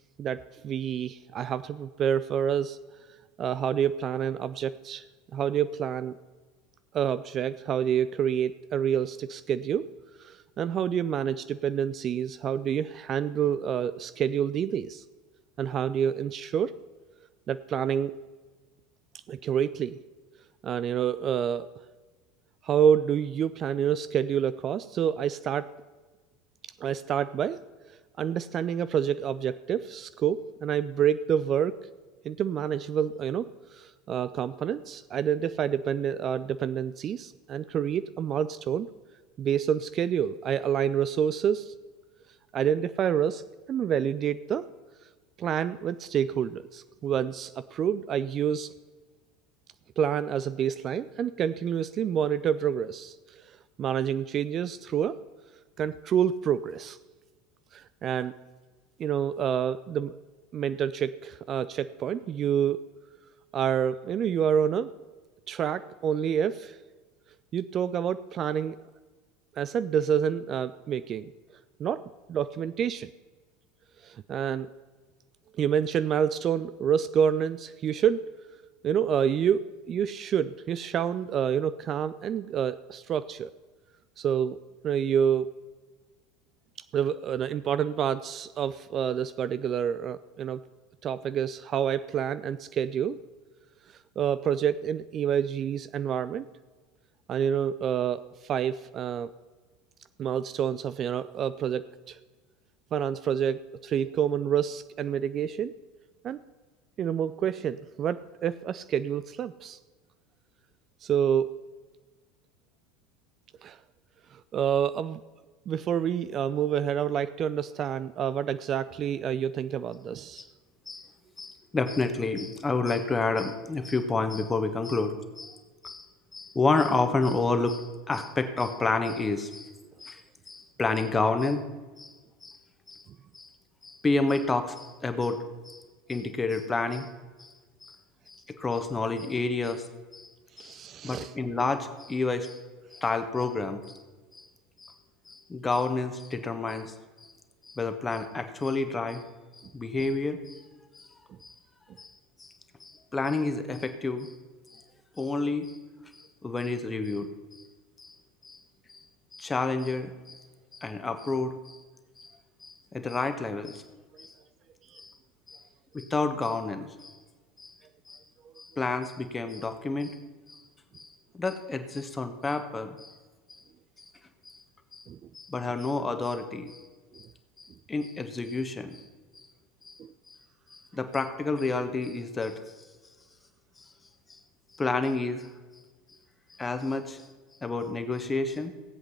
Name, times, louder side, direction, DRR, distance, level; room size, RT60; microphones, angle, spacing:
voice 1, 0.2-2.8 3.4-5.0 5.3-6.2 6.9-9.9 10.2-15.0 15.6-16.7 17.5-18.2 19.3-20.0 20.6-21.7 22.6-25.7 26.8-27.6 28.2-31.8 32.2-38.9 39.4-41.7 42.5-43.4 43.7-44.7 45.4-48.7 50.0-53.4 53.8-55.2 55.8-57.0 57.7-58.4 59.0-60.2 60.5-62.8 63.5-64.9 65.5-66.8 67.5-68.8 69.6-71.3 71.8-72.0 72.3-73.1 74.0-74.7 75.6-78.3 78.8-83.5 84.2-84.6 84.8-85.5 86.9-90.6 91.0-93.2 94.2-96.5 97.3-99.3 100.2-102.2 102.9-105.7 106.2-106.4 107.0-109.8 111.0-111.5 113.6-113.8 114.3-115.2 115.7-120.4 140.6-141.3 164.9-165.0 175.1-175.2 180.0-180.1, right 8 dB, 40° right, 15 dB, 0.3 m, -28 dB
voice 2, 121.4-125.6 125.8-129.7 130.0-131.6 132.0-132.1 132.4-132.6 132.9-133.0 133.3-133.5 133.8-135.8 136.1-137.1 137.4-137.5 137.8-138.0 138.3-139.9 140.1-140.3 140.6-140.8 141.0-142.6 142.9-144.0 144.3-144.5 144.8-144.9 145.3-146.9 147.2-147.3 147.6-149.2 149.6-150.6 150.9-151.1 151.4-151.5 152.0-152.1 152.4-152.5 152.8-154.3 154.7-154.8 155.2-155.8 156.1-157.3 158.0-158.2 158.4-158.6 158.9-159.0 159.3-160.4 160.7-161.8 162.2-162.3 162.6-163.8 164.2-164.3 165.0-165.1 165.5-165.6 165.9-167.2 167.6-167.7 168.1-168.2 168.6-170.2 170.5-170.6 170.9-173.2 173.5-173.6 174.4-174.6 174.9-175.0 175.3-176.8 177.1-177.2 177.6-179.0 179.3-179.4 179.8-180.0 180.3-180.4 180.7-182.6 184.3-184.4 184.7-185.5 186.6-187.2 187.6-188.7, left 3 dB, 15° left, 8 dB, 1.3 m, -30 dB
16.5 x 8.0 x 5.7 m, 1.3 s
figure-of-eight pair, 75°, 0 cm